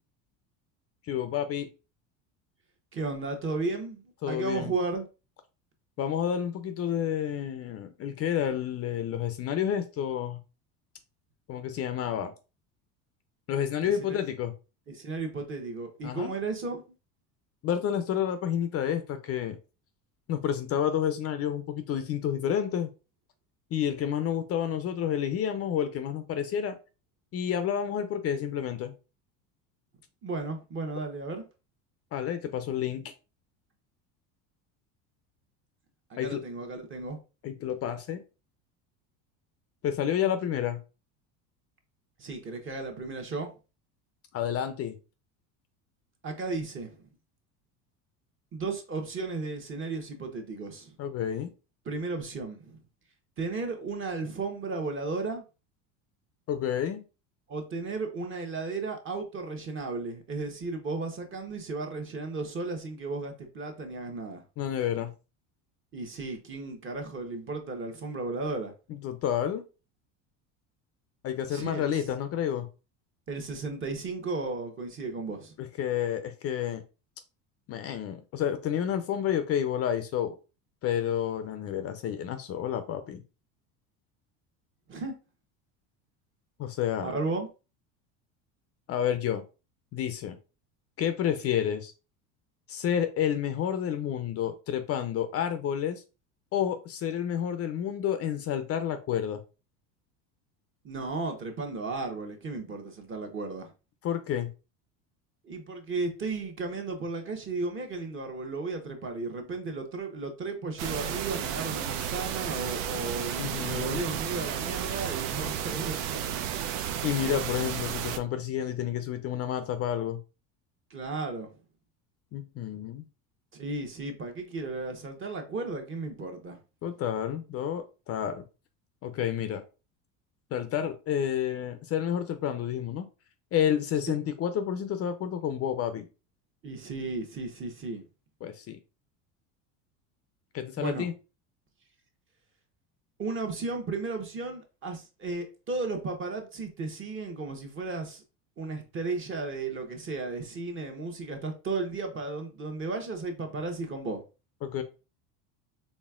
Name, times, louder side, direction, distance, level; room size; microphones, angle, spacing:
voice 1, 1.0-1.7 4.2-4.7 6.0-10.4 11.5-12.3 13.5-14.5 16.0-16.3 17.6-19.6 20.3-22.9 23.7-26.8 27.3-28.9 32.1-33.1 36.2-36.4 37.4-38.2 39.8-40.8 44.3-45.0 51.0-51.5 56.5-57.0 64.6-65.1 68.9-69.7 71.2-72.7 75.6-76.8 77.7-80.3 80.8-83.2 86.6-87.1 88.9-89.4 89.9-90.4 91.0-91.9 92.7-96.0 96.5-99.4 104.0-104.5 113.4-114.0 117.0-120.2 122.3-123.1 126.8-128.4 129.0-129.6 130.5-133.1 133.5-136.1 138.4-138.8 140.5-141.1 154.6-154.8, left 9 dB, 40° left, 0.5 m, -30 dB
voice 2, 2.9-5.1 13.8-14.2 14.9-16.8 30.2-31.4 36.1-37.2 42.2-43.5 46.2-47.0 48.5-50.9 51.9-52.8 53.4-55.4 57.5-64.4 65.9-68.7 71.5-72.0 73.3-75.5 84.9-85.1 87.0-87.5 100.8-103.7 105.4-116.2 120.9-121.5 123.5-126.6 136.6-138.0 140.8-141.1 143.2-148.2 148.6-154.2, right 3 dB, 30° right, 1.0 m, -34 dB
sound 1, 110.8-118.2, right 9 dB, 70° right, 0.6 m, -33 dB
4.2 x 3.4 x 2.4 m
supercardioid pair, 105°, 39 cm